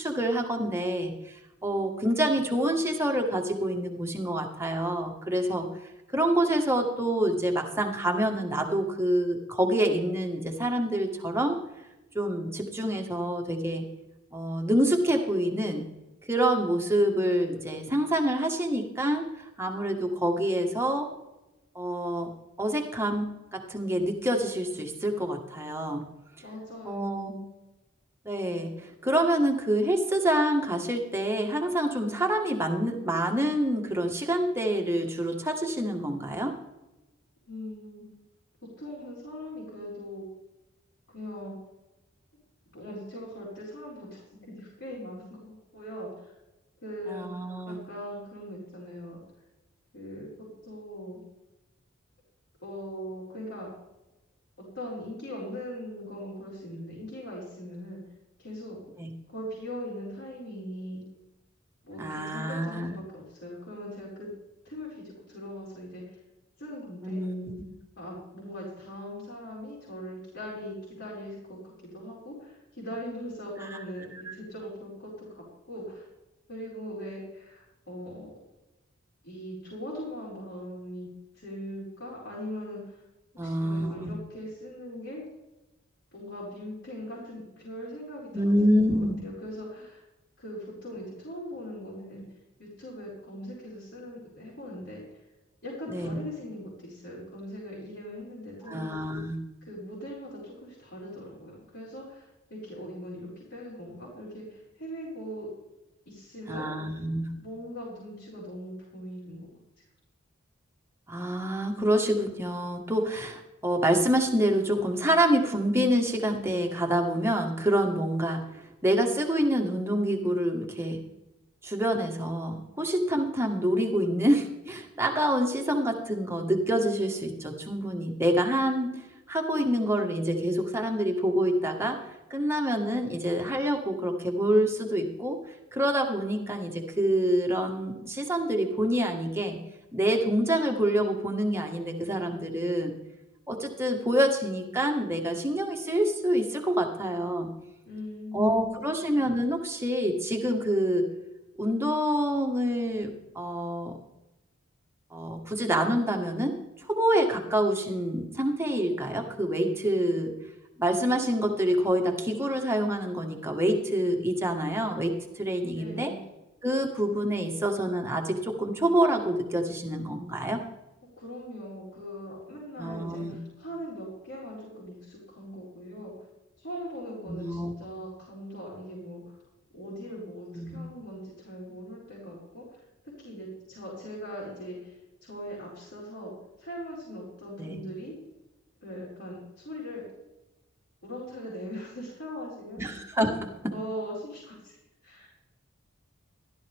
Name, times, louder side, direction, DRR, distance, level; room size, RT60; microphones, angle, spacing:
voice 1, 0.0-5.7 6.1-11.6 12.1-13.8 14.3-15.8 16.3-19.2 19.6-21.1 21.7-22.3 22.6-26.0 26.8-27.4 28.2-28.7 29.0-36.5 47.1-47.8 59.0-59.1 62.0-62.9 67.0-67.5 73.7-73.8 74.2-74.3 83.4-84.1 88.3-89.1 95.9-96.2 98.6-99.4 106.5-107.3 111.1-121.0 121.6-129.0 129.3-132.0 132.3-135.4 135.7-139.6 139.9-142.9 143.5-147.5 148.3-151.1 151.6-154.0 155.1-160.3 160.8-166.1 166.6-170.6 172.8-173.4 177.3-177.7 180.5-180.8 187.6-187.8 192.8-193.7, right 1 dB, 15° right, 2 dB, 1.6 m, -27 dB
voice 2, 26.4-27.4 37.5-38.1 38.8-40.3 41.1-41.6 42.7-46.3 46.8-49.2 49.9-51.2 52.6-53.7 54.6-58.0 58.4-58.8 59.3-61.0 61.8-64.3 64.6-66.2 66.6-67.2 68.0-76.1 76.5-78.3 79.2-81.1 81.3-83.0 83.4-85.2 86.1-90.0 90.4-92.2 92.6-95.0 95.6-99.1 99.6-105.5 106.1-107.0 107.3-109.9 147.8-149.0 165.7-166.2 171.2-176.1 176.6-179.2 179.7-182.8 183.2-186.3 186.6-188.1 188.8-190.0 191.0-192.8 193.7-194.8 195.0-195.3, equal, 65° left, -4 dB, 4.6 m, -40 dB
14.5 x 13.0 x 3.6 m, 0.99 s
head